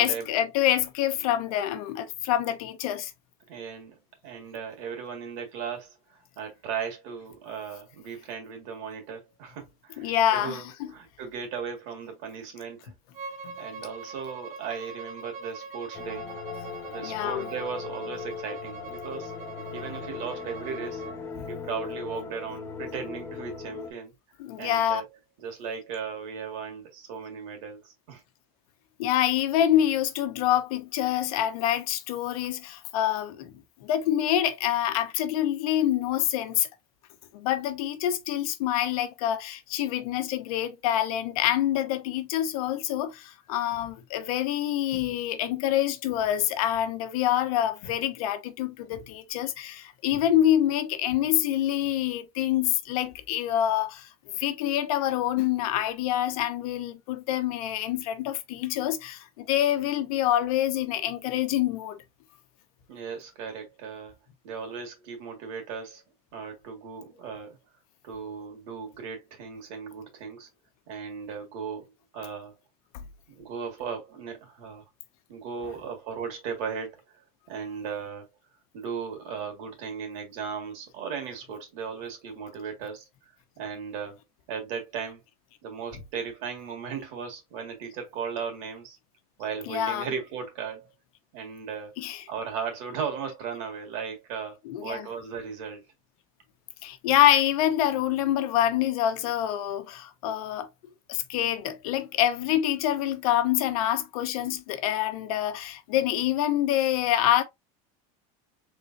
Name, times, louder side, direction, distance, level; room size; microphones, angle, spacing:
voice 1, 0.0-3.1 10.0-10.9 13.4-13.5 17.0-17.5 24.4-25.0 29.0-36.7 37.3-54.1 54.4-62.0 72.9-73.0 75.6-75.7 89.6-90.1 92.0-92.3 94.7-95.1 96.8-100.7 101.1-107.4, left 12 dB, 80° left, 0.9 m, -26 dB
voice 2, 3.5-4.0 4.2-12.8 13.6-16.3 16.9-19.3 19.7-21.1 21.5-24.1 24.6-25.1 25.4-28.2 62.9-64.1 64.4-66.0 66.3-67.6 68.0-70.5 70.9-72.5 73.4-74.8 75.3-78.3 78.7-83.1 83.6-84.2 84.5-85.2 85.6-89.0 89.4-90.9 91.3-92.0 92.3-95.8, right 6 dB, 60° right, 1.8 m, -37 dB
Bowed string instrument, 13.1-21.2, right 4 dB, 35° right, 1.0 m, -42 dB
sound 1, 15.9-23.9, left 6 dB, 15° left, 0.5 m, -38 dB
4.1 x 3.7 x 2.6 m
cardioid pair, 175°, 18 cm